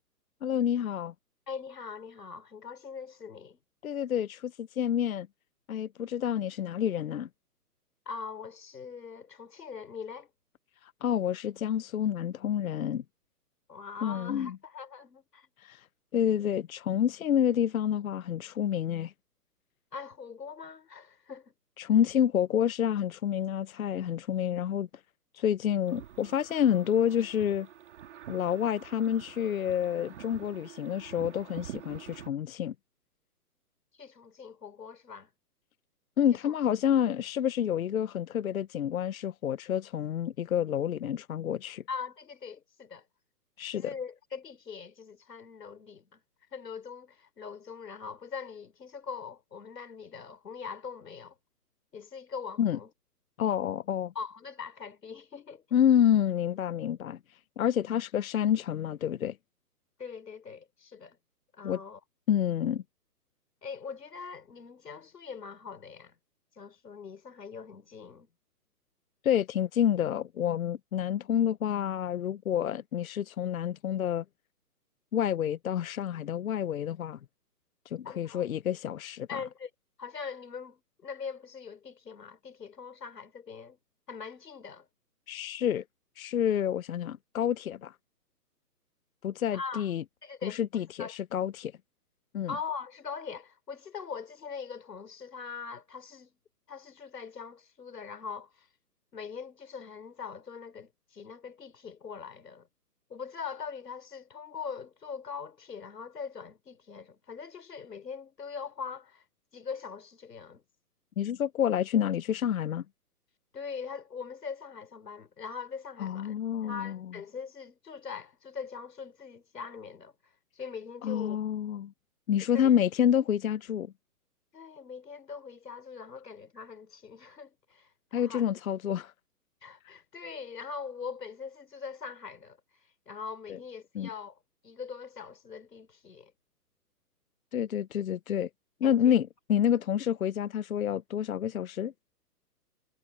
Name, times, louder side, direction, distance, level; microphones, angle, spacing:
voice 1, 0.4-1.1 3.8-5.3 5.7-7.3 10.8-13.0 14.0-14.6 15.6-15.9 16.1-19.1 21.8-24.9 25.3-27.7 28.3-32.7 36.2-41.8 43.6-43.9 52.6-52.8 53.4-54.1 55.7-57.2 57.6-59.4 61.6-61.8 62.3-62.8 69.2-74.2 75.1-77.2 77.9-79.4 85.3-85.8 86.2-87.9 89.2-90.0 90.4-91.7 92.3-92.5 111.2-112.8 116.0-117.0 121.0-121.9 122.3-123.9 128.1-129.1 129.8-129.9 133.5-133.6 133.9-134.1 137.5-138.5 138.8-141.9, left 9 dB, 60° left, 0.8 m, -28 dB
voice 2, 1.5-3.6 8.1-10.3 13.7-15.5 19.9-21.5 33.9-35.3 36.3-36.5 41.9-43.1 43.7-46.2 46.5-51.4 51.9-52.9 54.2-55.6 60.0-61.2 61.5-62.0 63.6-66.2 66.6-68.3 78.0-78.4 79.3-79.7 80.0-83.8 84.1-84.9 89.5-89.9 90.2-91.1 92.5-96.4 96.7-98.7 99.1-102.7 103.1-109.2 109.5-110.6 113.5-116.3 116.7-120.1 120.5-121.4 122.5-122.8 124.5-127.9 128.2-128.5 129.6-132.6 133.1-134.4 134.6-136.3 138.8-139.2, left 6 dB, 80° left, 4.0 m, -42 dB
sound 1, 25.9-32.3, right 10 dB, 45° right, 3.2 m, -47 dB
hypercardioid pair, 155°, 48 cm